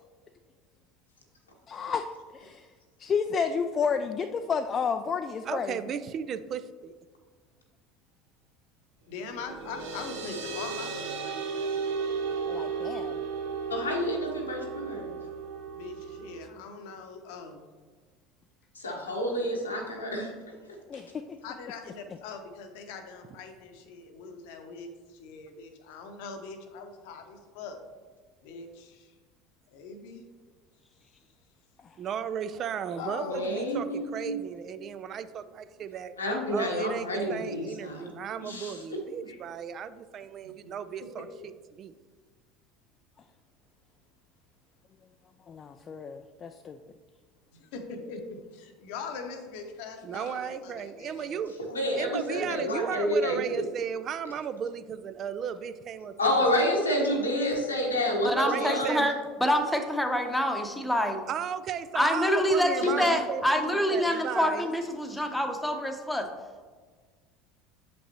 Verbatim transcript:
She said you forty. Get the fuck off. forty is crazy. Okay, bitch, she just pushed me. Damn, I, I, I was thinking all my like, damn. So how you get the virgin birth? Bitch, shit, I don't know. Oh. So holy is soccer. How did I end up? Oh, because they got done fighting and shit. What was that with? Shit, bitch. I don't know, bitch. I was hot as fuck. Bitch. Maybe. No, Ray Sean, motherfuckers be talking crazy, and then when I talk my shit back, oh, it ain't the same energy. I'm a bully, bitch. Like, I'm just saying, man, you know, bitch talk shit to me. No, for real, that's stupid. Y'all in this bitch fast. No, I ain't crazy. Emma, you, Emma, be honest. You heard what Araya said. How am I a bully? Because a little bitch came up to me. Oh, Araya said you did say that. But I'm texting her. But I'm texting her right now, and she like. Oh, okay. So I literally let you said. I literally let the fucking bitches was drunk. I was sober as fuck.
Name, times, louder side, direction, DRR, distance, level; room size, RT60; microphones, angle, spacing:
voice 1, 1.7-2.0 2.5-2.7 3.0-5.8 12.5-13.2 20.9-21.4 31.8-32.0 45.5-46.8, left 6 dB, 35° left, 7 dB, 0.3 m, -31 dB
voice 2, 5.5-6.9 32.0-36.1 36.5-41.9 50.0-51.6 51.9-56.5 58.3-59.1 61.3-64.7, right 8 dB, 40° right, 12 dB, 0.4 m, -35 dB
voice 3, 9.1-12.0 12.4-12.6 15.8-17.7 19.1-19.4 21.4-27.8 28.4-29.1 29.7-30.2 32.9-33.4 33.8-33.9 41.0-41.3 47.5-51.4 64.1-64.4 65.1-65.2, left 5 dB, 60° left, 5 dB, 0.8 m, -42 dB
sound 1, 9.2-16.4, right 5 dB, 65° right, 0.8 m, -34 dB
voice 4, 13.7-15.1 18.7-20.3 33.2-34.4 36.2-38.1 38.4-39.0 51.7-53.6 56.2-58.9 62.8-63.1, left 1 dB, 85° left, 1 dB, 1.1 m, -29 dB
voice 5, 58.2-61.2 61.9-66.3, equal, 5° left, 4 dB, 0.8 m, -26 dB
7.5 x 5.3 x 2.9 m, 1.5 s
figure-of-eight pair, 70°, 0 cm